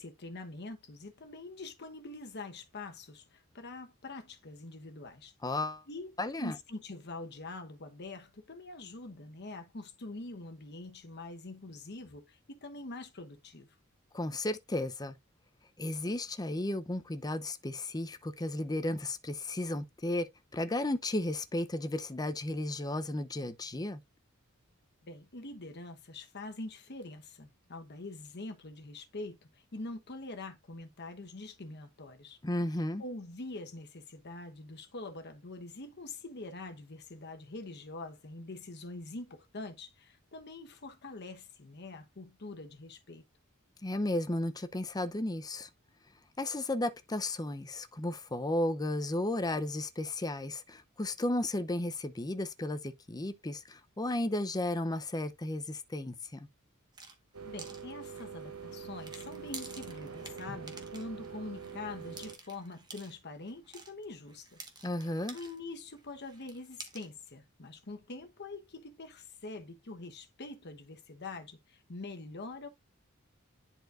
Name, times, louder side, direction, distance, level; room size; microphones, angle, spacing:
voice 1, 0.0-5.3 5.9-13.8 25.0-32.4 33.0-43.2 57.4-64.6 65.3-72.7, left 2 dB, 50° left, 1.1 m, -44 dB
voice 2, 5.4-5.8 6.2-6.6 14.1-15.2 15.8-24.0 32.4-33.0 43.8-45.7 46.4-56.5 64.8-65.4, left 1 dB, 20° left, 0.6 m, -34 dB
sound 1, 56.9-65.7 65.9-67.2, right 4 dB, 20° right, 1.4 m, -50 dB
sound 2, 57.3-62.4, right 6 dB, 75° right, 1.1 m, -45 dB
10.5 x 4.3 x 2.5 m
head